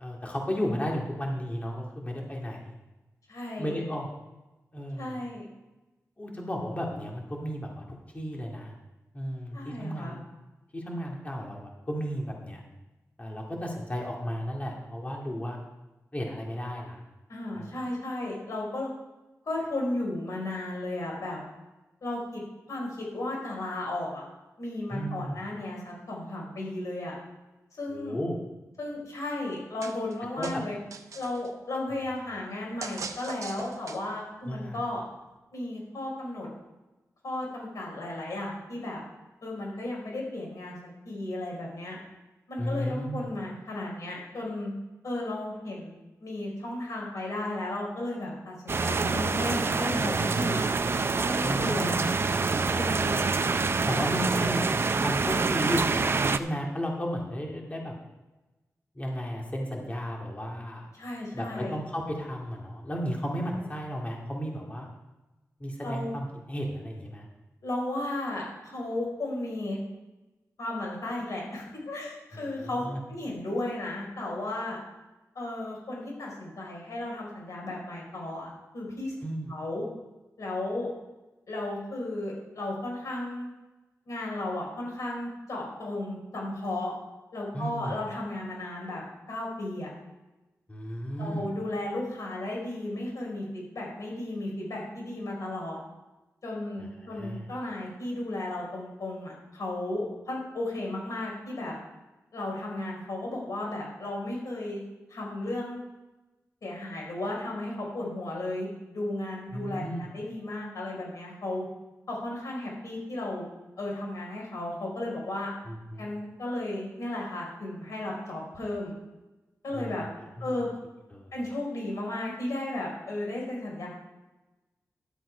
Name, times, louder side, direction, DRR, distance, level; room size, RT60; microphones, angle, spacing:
voice 1, 0.0-2.8 3.6-4.1 4.7-5.2 6.2-8.7 9.1-10.2 10.7-12.6 13.2-15.6 16.1-17.0 17.6-17.7 24.9-25.4 27.9-28.4 30.4-30.6 34.5-34.8 42.6-43.3 51.4-52.0 52.9-53.3 53.8-54.7 55.0-57.9 59.0-60.9 61.3-64.9 65.6-67.3 72.3-73.0 79.2-79.6 87.5-87.9 90.7-91.5 96.8-96.9 97.2-97.4 109.5-110.1 115.7-116.1 119.7-120.1 120.4-120.5 121.1-121.3, equal, 25° left, -1 dB, 2.1 m, -34 dB
voice 2, 3.3-3.7 5.0-5.5 9.5-10.2 17.3-18.9 19.4-21.4 22.0-22.4 22.7-24.3 24.6-27.1 27.7-28.2 28.8-30.8 31.1-35.0 35.5-36.5 37.2-39.0 39.4-40.8 41.0-42.0 42.5-44.7 45.0-50.7 51.2-52.5 52.7-53.2 60.9-61.8 63.6-63.7 65.8-66.1 67.6-69.8 70.6-74.8 75.3-79.1 79.5-79.8 80.4-80.9 81.5-83.5 84.1-86.9 87.3-89.0 89.3-89.9 91.2-95.8 96.4-101.7 102.3-104.8 105.1-105.8 106.6-111.7 112.1-113.4 113.8-115.5 116.0-118.9 119.6-120.0 120.4-120.7 121.3-123.9, left 1 dB, 75° left, -2 dB, 4.6 m, -34 dB
sound 1, 29.8-30.2 30.4-31.5 32.8-34.2, right 4 dB, 65° right, 0.9 m, -39 dB
sound 2, 48.7-56.4, right 4 dB, 45° right, 0.5 m, -26 dB
12.0 x 7.8 x 5.0 m, 1.1 s
wide cardioid pair, 95°, 6 cm